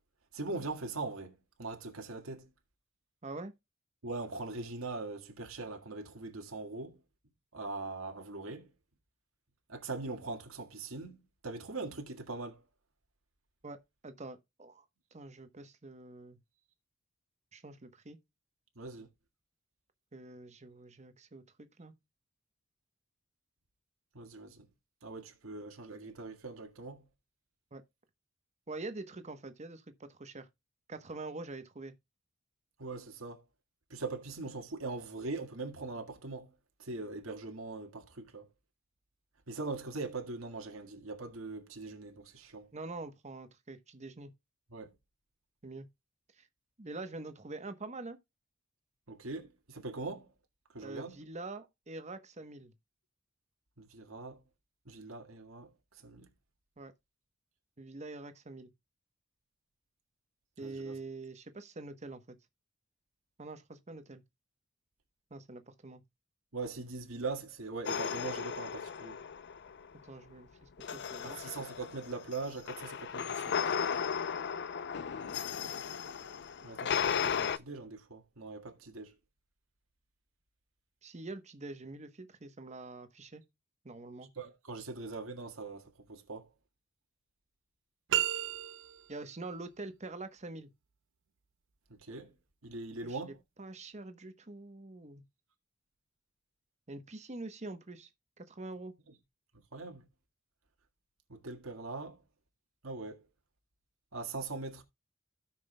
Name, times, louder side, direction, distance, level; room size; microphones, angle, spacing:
voice 1, 0.3-2.5 4.0-7.0 7.5-8.7 9.7-12.6 18.8-19.1 24.1-24.7 25.0-27.0 32.8-33.4 33.9-36.5 36.8-38.5 39.5-42.7 44.7-45.0 49.1-50.3 50.7-51.1 53.8-54.4 54.9-56.3 60.6-60.9 66.5-69.2 71.2-73.6 76.6-79.1 84.4-86.5 91.9-92.3 92.6-93.4 99.5-100.1 101.3-102.2 102.8-103.2 104.1-104.8, right 3 dB, 90° right, 1.9 m, -41 dB
voice 2, 3.2-3.5 13.6-14.8 15.1-16.4 17.5-18.2 20.1-21.9 27.7-27.8 28.7-30.5 30.9-31.9 42.7-44.3 45.6-45.9 46.4-46.5 46.8-48.2 50.8-52.7 56.8-56.9 57.8-58.7 60.6-62.4 63.4-64.2 65.3-66.0 70.0-71.4 81.0-83.4 83.8-84.3 89.1-90.7 93.0-95.2 96.9-98.1 98.4-99.0, right 2 dB, 35° right, 1.0 m, -45 dB
sound 1, 67.9-69.9 70.8-77.6, left 7 dB, 55° left, 0.5 m, -35 dB
sound 2, 88.1-89.2, right 12 dB, 65° right, 0.5 m, -32 dB
16.5 x 6.0 x 2.2 m
head